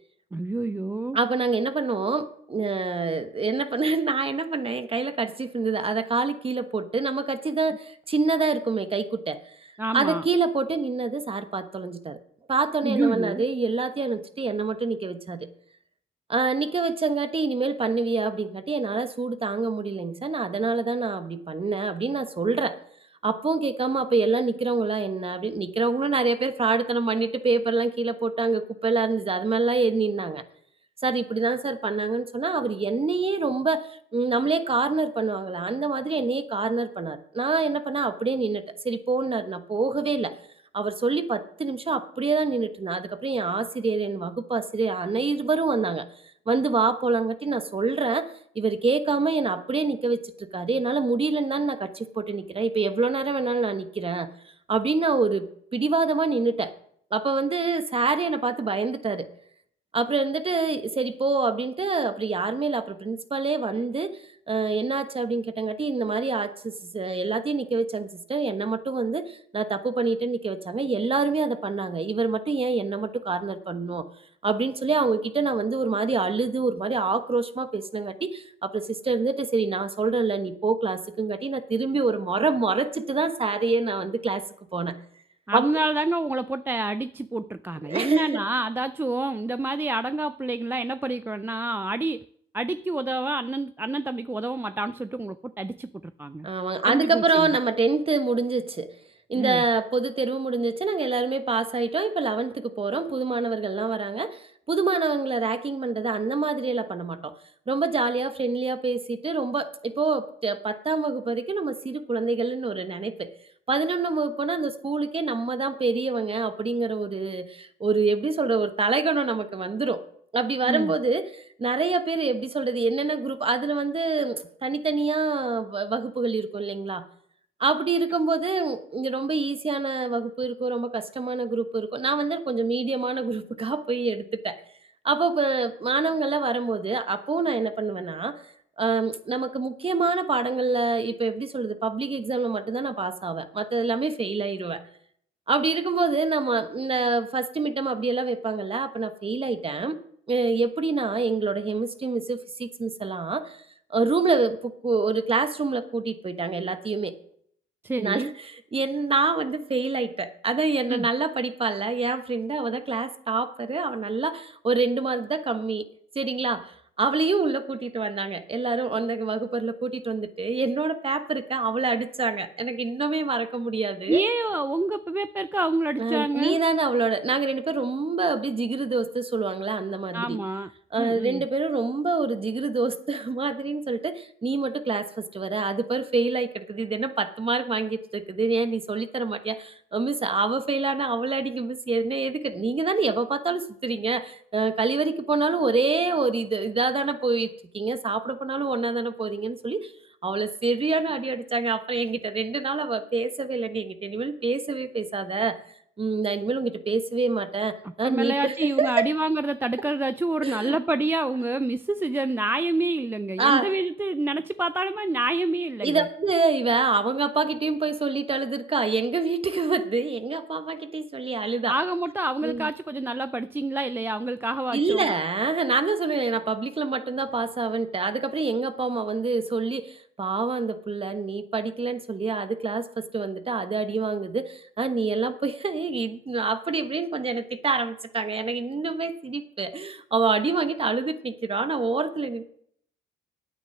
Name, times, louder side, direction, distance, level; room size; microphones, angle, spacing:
voice 1, 0.3-1.2 9.8-10.2 12.8-13.4 85.5-92.2 92.5-95.9 96.2-96.5 96.8-97.5 99.3-99.6 120.7-120.9 157.8-158.3 160.9-161.1 174.1-176.6 180.1-180.7 181.0-181.4 208.0-216.1 221.7-225.1, right 2 dB, 10° right, 0.3 m, -27 dB
voice 2, 1.1-9.4 9.9-12.2 12.5-15.5 16.3-22.8 23.2-30.4 31.0-40.3 40.7-46.0 46.5-48.3 48.5-54.3 54.7-56.7 57.1-59.3 59.9-74.1 74.4-84.4 84.7-85.0 85.5-85.7 87.9-88.4 96.4-98.9 99.3-107.3 107.7-113.3 113.7-120.0 120.3-127.0 127.6-134.6 135.0-138.4 138.8-144.8 145.5-150.0 150.3-153.6 153.9-157.1 158.0-165.9 166.1-174.2 176.0-180.4 180.9-199.9 200.2-205.6 206.0-209.1 210.4-210.8 213.4-213.7 215.8-221.7 222.4-222.7 224.7-242.4, right 4 dB, 30° right, 1.1 m, -26 dB
9.2 x 9.0 x 5.9 m
cardioid pair, 90°, 20 cm